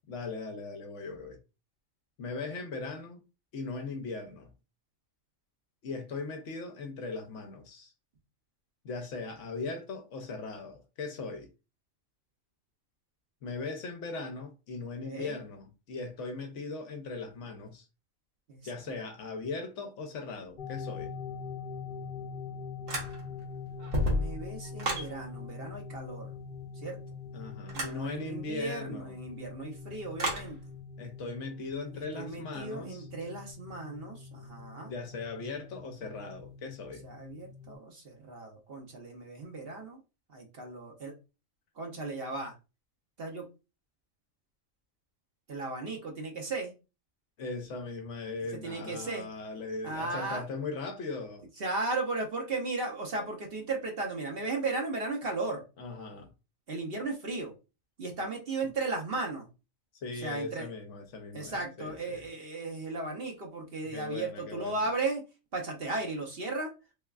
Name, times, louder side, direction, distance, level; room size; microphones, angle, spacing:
voice 1, 0.1-1.4 2.2-3.2 3.5-4.5 5.8-7.9 8.8-11.5 13.4-17.9 18.6-21.1 27.3-29.2 31.0-33.1 34.9-37.0 47.4-51.5 55.8-56.3 60.0-62.2 63.8-64.8, left 3 dB, 70° left, 1.0 m, -39 dB
voice 2, 15.0-15.4 18.5-19.0 24.0-26.3 26.7-27.0 27.7-30.6 31.9-34.9 37.0-40.0 40.3-41.1 41.8-42.6 43.2-43.5 45.5-46.7 48.5-49.3 49.8-50.4 51.6-55.6 56.7-57.5 58.0-59.5 60.1-60.7 61.3-65.2 65.5-66.7, right 3 dB, 50° right, 1.0 m, -36 dB
sound 1, 20.6-37.8, left 5 dB, 50° left, 0.7 m, -44 dB
sound 2, 22.9-23.4 23.8-25.1 27.7-28.0 30.2-30.5, equal, 75° right, 1.6 m, -31 dB
3.4 x 3.3 x 2.4 m
omnidirectional pair, 1.4 m